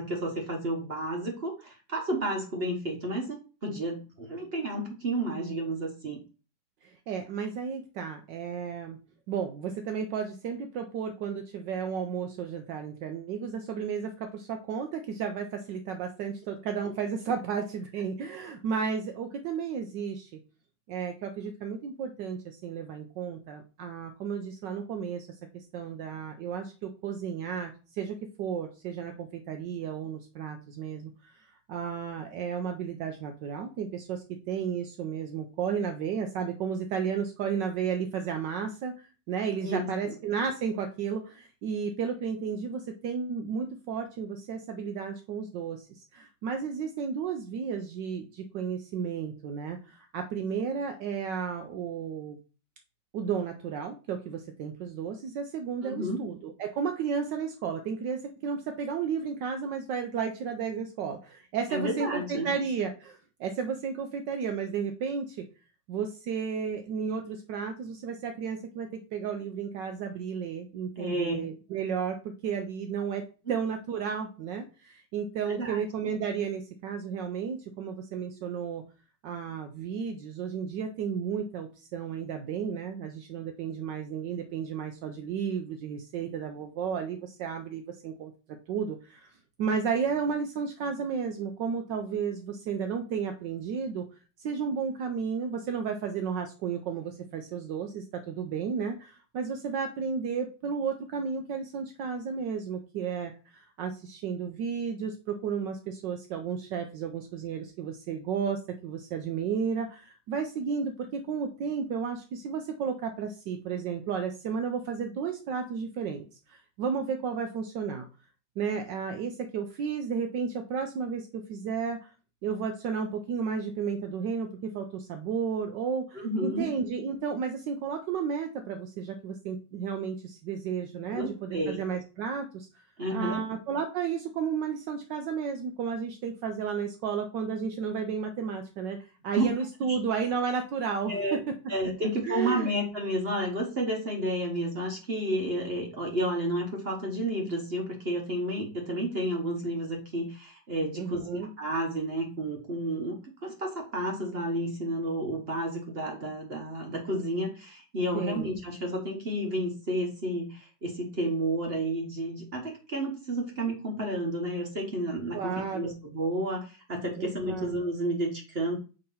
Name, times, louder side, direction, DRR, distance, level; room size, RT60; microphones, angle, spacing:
voice 1, 0.0-3.4 3.6-6.2 39.6-40.1 55.8-56.2 61.7-62.5 71.0-71.3 75.5-75.8 126.1-126.7 131.1-131.8 133.0-133.4 139.4-139.5 139.9-140.0 141.1-141.4 141.7-153.2 153.4-168.8, right 1 dB, 40° right, 2 dB, 1.1 m, -31 dB
voice 2, 6.8-9.0 9.3-20.4 20.9-25.3 25.5-52.4 53.1-65.4 65.9-72.2 72.4-73.2 73.5-78.8 79.2-88.3 88.7-89.3 89.6-94.1 94.4-118.0 118.6-122.1 122.4-132.7 133.1-141.5 142.2-142.7 150.9-151.5 158.1-158.5 165.3-165.9 167.2-167.7, right 6 dB, 75° right, 5 dB, 1.3 m, -33 dB
6.6 x 2.9 x 5.4 m, 0.34 s
omnidirectional pair, 2.0 m